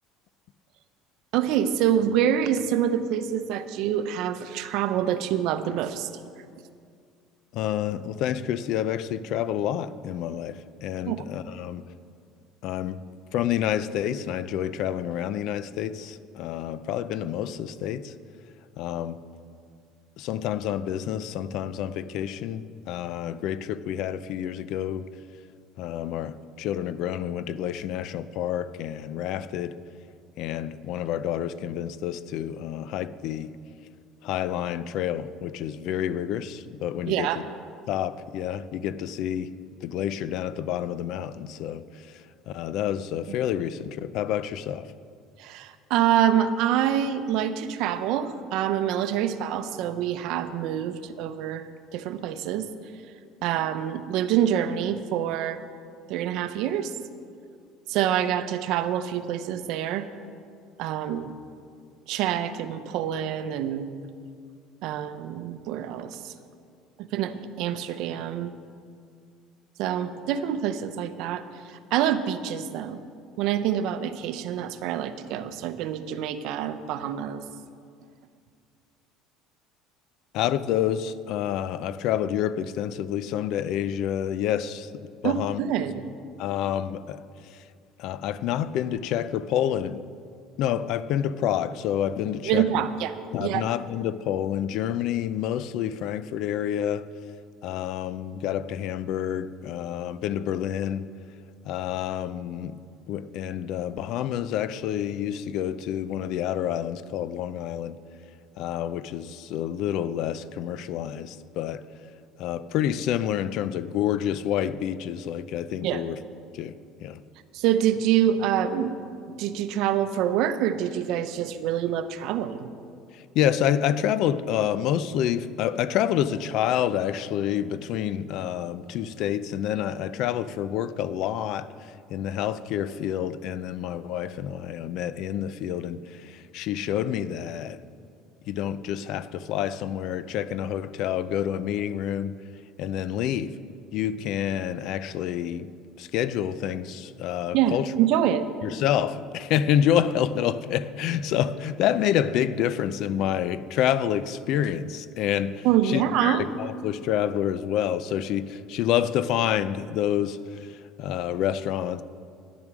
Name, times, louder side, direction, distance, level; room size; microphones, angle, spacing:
voice 1, 1.3-6.1 11.1-11.2 37.1-37.4 45.4-51.6 51.9-52.7 53.4-55.6 56.1-56.9 57.9-60.1 60.8-61.3 62.1-63.9 64.8-66.3 67.0-68.5 69.8-73.0 73.4-77.4 85.2-86.1 92.4-93.7 115.8-116.1 117.5-118.9 119.4-122.7 147.5-148.4 155.6-156.4, right 10 dB, 65° right, 0.7 m, -26 dB
voice 2, 7.5-11.8 12.6-13.0 13.3-18.1 18.8-19.2 20.2-25.1 25.8-29.8 30.4-33.5 34.2-37.3 37.9-39.5 39.8-44.9 80.3-84.9 85.2-85.6 86.4-87.2 87.5-87.6 88.0-90.0 90.6-92.8 93.3-97.1 97.6-101.1 101.7-102.8 103.1-108.0 108.6-111.9 112.4-116.2 116.5-116.7 117.0-117.2 123.1-137.8 138.5-142.4 142.8-143.6 143.9-145.7 146.0-147.9 148.6-162.0, left 10 dB, 60° left, 0.5 m, -28 dB
11.0 x 10.5 x 6.2 m
cardioid pair, 135°, 0 cm